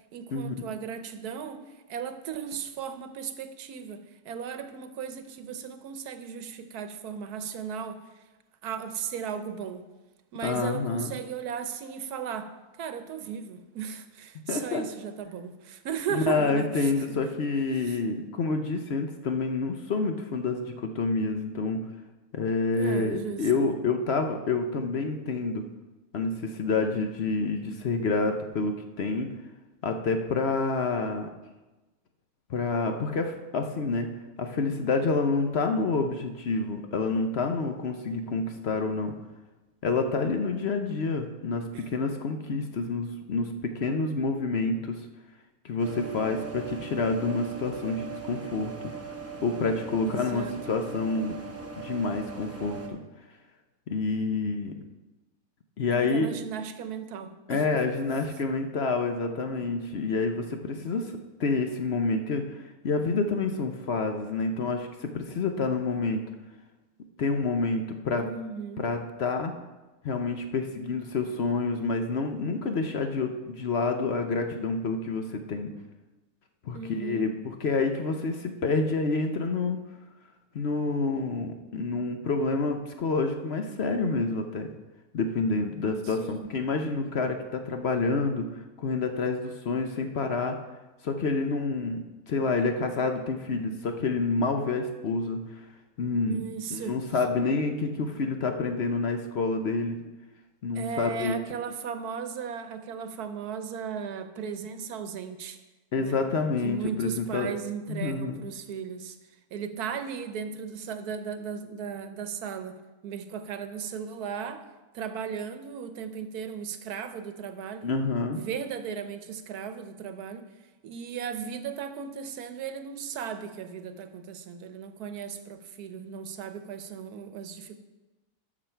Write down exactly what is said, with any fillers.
Enquanto uhum. a gratidão, ela transforma a perspectiva. Ela olha para uma coisa que você não consegue justificar de forma racional a ser algo bom. Mas ah, ela consegue olhar assim e falar, cara, eu tô vivo. Só isso já tá bom. Ah, eu entendo. Só que, como eu disse antes, também não sou muito fã das dicotomias. Então, é, é, eu, eu, tava, eu também entendo a necessidade de, de ser grato pelo que tem, até pra, pra... Porque, assim, né? A felicidade, ela não tá no objetivo. Ela não tá no conseguir conquistar ou não. Ela tá ali no dia a dia, nas pequenas conquistas, nos, nos pequenos movimentos que você faz para te tirar de uma situação de desconforto ou para te colocar numa situação de mais conforto. E, e aí... É a ginástica mental. É, a ginástica mental, exatamente. E aí você precisa ter esse momento. E a vida também são fases, né? Então acho que você precisa estar no momento, ter um momento para uhum. para estar realmente perseguindo seus sonhos, mas não, nunca deixar de, de lado a gratidão pelo que você tem. Porque, porque é aí que você se perde, aí entra no, no, num problema psicológico mais sério mesmo até, dependendo da situação. Porque imagina o cara que está trabalhando, correndo atrás dos sonhos sem parar, só que ele não, sei lá, ele é casado, tem filhos, só que ele mal vê a esposa. Hum, não sabe nem o que, que o filho está aprendendo na escola dele. Não é sabe... aquela famosa, aquela famosa presença ausente. Exatamente. Que muitos pais entregam uhum. para os filhos. Ele está ali dentro do, da, da, da, da sala, meio com a cara no celular, trabalhando o tempo inteiro, um escravo do trabalho, uhum. verdadeiramente escravo do trabalho. E a vida está acontecendo e ele não sabe que a vida está acontecendo. Ele não conhece o próprio filho, não sabe quais são as dificuldades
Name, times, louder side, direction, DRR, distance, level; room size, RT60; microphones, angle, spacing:
voice 1, 0.1-1.6 1.9-8.2 8.6-9.8 10.3-12.5 12.8-17.2 17.8-18.0 22.7-23.7 41.5-41.9 50.0-50.8 55.9-57.6 68.2-68.9 76.7-77.3 86.0-86.5 96.2-97.0 100.7-105.6 106.0-106.2 106.6-109.2 109.5-112.8 113.0-114.6 114.9-117.9 118.4-120.5 120.8-127.8, right 7 dB, 90° right, 9 dB, 1.3 m, -36 dB
voice 2, 10.4-11.1 14.5-14.8 16.1-21.8 22.3-25.6 26.1-29.3 29.8-31.3 32.5-34.1 34.4-39.1 39.8-45.0 45.6-48.9 49.4-51.4 51.8-52.8 53.9-54.7 55.8-56.3 57.5-61.1 61.4-66.2 67.2-68.2 68.8-69.5 70.0-75.7 76.7-77.3 77.6-79.8 80.5-84.7 85.1-90.6 91.0-95.6 96.0-96.4 96.7-100.0 100.6-101.4 105.9-107.5 107.9-108.4 117.8-118.4, left 3 dB, 55° left, 5 dB, 0.8 m, -28 dB
sound 1, 45.8-52.9, right 5 dB, 15° right, 0.7 m, -39 dB
12.0 x 6.3 x 4.5 m, 1.1 s
omnidirectional pair, 1.6 m